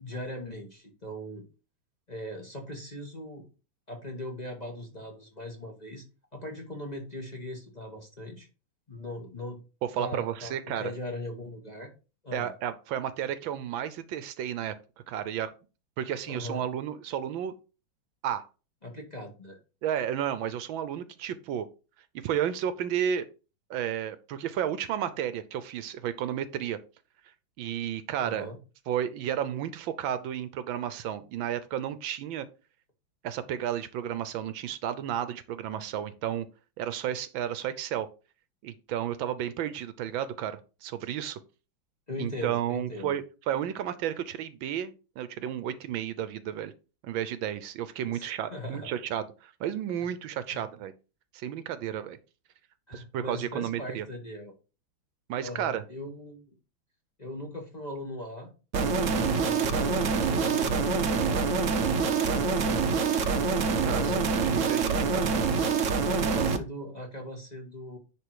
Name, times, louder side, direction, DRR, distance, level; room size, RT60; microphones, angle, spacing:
voice 1, 0.0-1.4 2.1-3.5 3.9-6.0 6.3-8.5 8.9-9.6 10.0-11.9 12.2-12.5 16.3-16.7 18.8-19.6 28.2-28.6 42.1-43.2 48.1-49.0 50.5-50.6 52.9-54.5 55.4-56.6 57.2-58.5 58.8-61.7 62.2-62.9 63.7-64.3 65.1-65.5 66.0-68.0, left 1 dB, 25° left, 0 dB, 1.2 m, -40 dB
voice 2, 9.9-10.9 12.3-14.8 15.1-15.5 16.0-17.5 18.2-18.5 19.8-21.7 22.2-23.3 23.7-26.8 27.6-28.5 28.9-32.5 33.2-36.5 36.8-38.1 38.6-41.4 42.2-46.7 47.0-50.9 51.3-52.2 52.9-54.1 55.3-55.8 63.8-65.3, right 10 dB, 75° right, 13 dB, 1.4 m, -32 dB
sound 1, 58.7-66.6, right 5 dB, 55° right, 0.9 m, -26 dB
10.0 x 3.7 x 4.7 m, 0.32 s
omnidirectional pair, 2.2 m